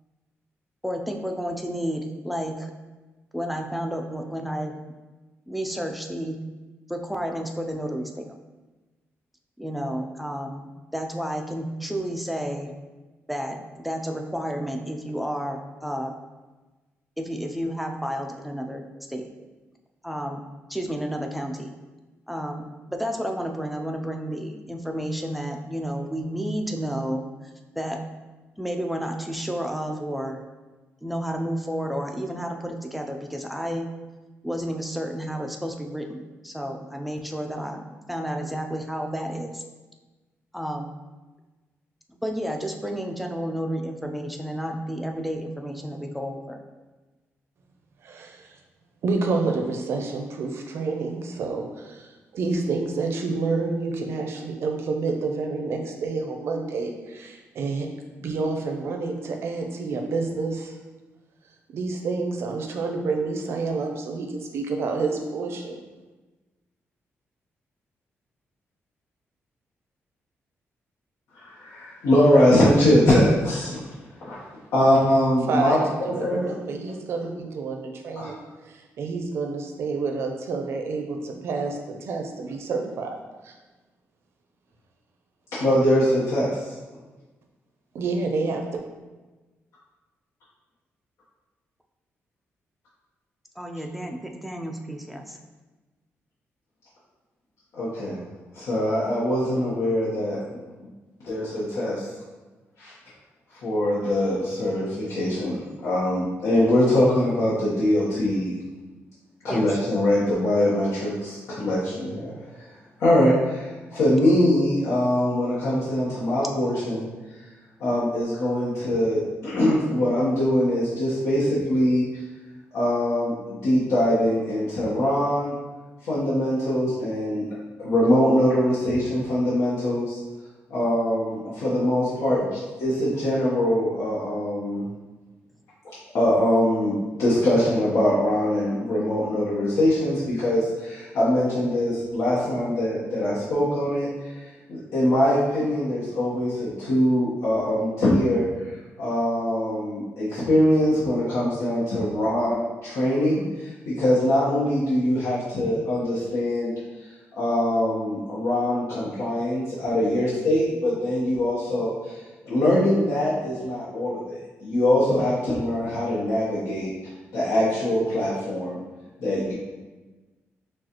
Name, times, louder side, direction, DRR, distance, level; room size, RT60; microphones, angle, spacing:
voice 1, 0.8-2.7 3.3-4.7 5.5-6.4 6.9-8.3 9.6-12.7 13.3-16.2 17.2-18.8 19.1-19.3 20.0-20.4 20.7-21.7 22.3-22.6 22.9-27.2 27.8-28.0 28.6-30.4 31.0-33.9 34.4-39.6 40.5-40.9 42.2-46.6 93.6-95.4 109.5-109.6, equal, ahead, 3 dB, 0.3 m, -31 dB
voice 2, 48.0-48.5 49.0-57.9 58.2-60.7 61.7-65.8 75.5-78.4 78.6-83.1 83.4-83.5 87.9-88.8, right 4 dB, 65° right, 3 dB, 0.5 m, -28 dB
voice 3, 71.3-73.8 74.2-74.4 74.7-75.8 76.1-76.5 78.1-78.5 85.5-86.7 97.7-98.2 98.5-100.4 101.2-102.1 102.8-102.9 103.6-108.5 109.4-112.7 113.0-117.1 117.8-122.0 122.7-125.5 126.0-127.4 127.8-130.2 130.7-134.8 136.1-144.1 144.7-156.7 157.4-162.2 162.4-166.9 167.3-168.8 169.2-169.5, left 1 dB, 90° left, -10 dB, 1.1 m, -23 dB
6.2 x 2.3 x 2.9 m, 1.2 s
wide cardioid pair, 165°, 5 cm